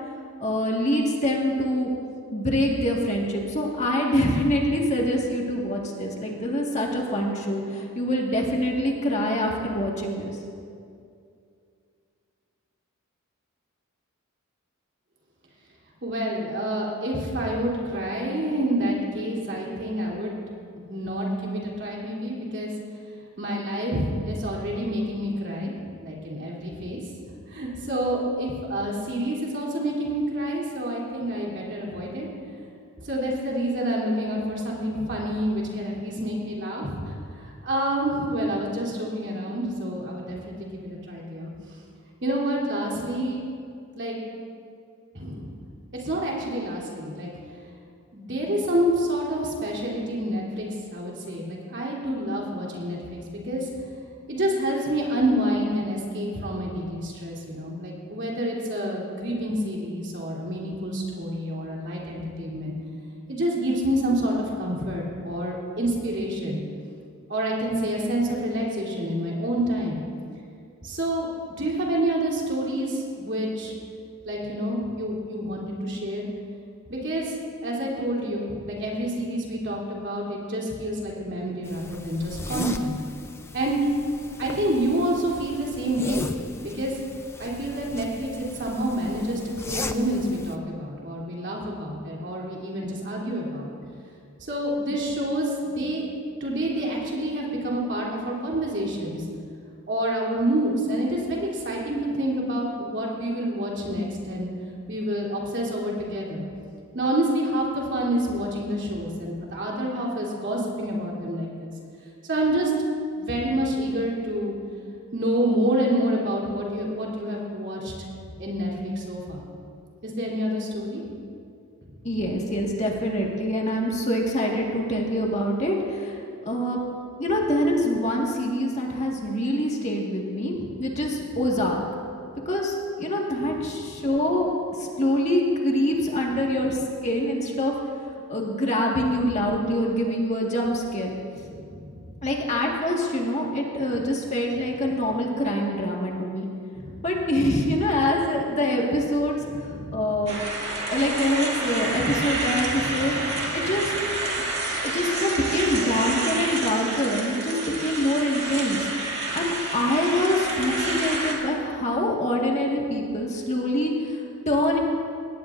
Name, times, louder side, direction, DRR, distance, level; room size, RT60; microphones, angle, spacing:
voice 1, 0.4-1.9 2.3-10.3 122.0-126.2 126.4-126.8 127.2-131.8 132.5-134.5 134.8-137.7 138.3-141.1 142.2-146.5 147.0-149.3 149.9-150.4 150.9-153.9 154.8-158.9 159.3-164.8, left 1 dB, 30° left, -1 dB, 1.7 m, -25 dB
voice 2, 16.0-20.3 20.8-22.7 23.4-25.7 26.0-27.0 27.3-32.3 33.0-41.5 42.2-43.4 43.9-44.2 45.1-45.5 46.0-47.3 48.1-53.7 54.3-62.7 63.3-66.6 67.3-70.0 70.8-71.3 71.6-73.7 74.2-76.3 76.9-82.9 83.5-83.8 84.4-87.0 87.4-93.7 94.4-96.1 96.4-99.2 99.9-104.5 104.9-106.4 106.9-111.7 112.2-112.7 113.1-114.5 115.1-117.9 118.4-119.4 120.0-121.0 141.4-142.2 146.7-147.1 149.5-150.2 152.7-153.4, right 1 dB, 55° right, -3 dB, 3.3 m, -28 dB
sound 1, 81.6-90.5, left 2 dB, 10° left, 0.5 m, -37 dB
sound 2, 150.3-161.3, right 2 dB, 30° right, 2.2 m, -29 dB
21.5 x 17.5 x 2.6 m, 2.4 s
head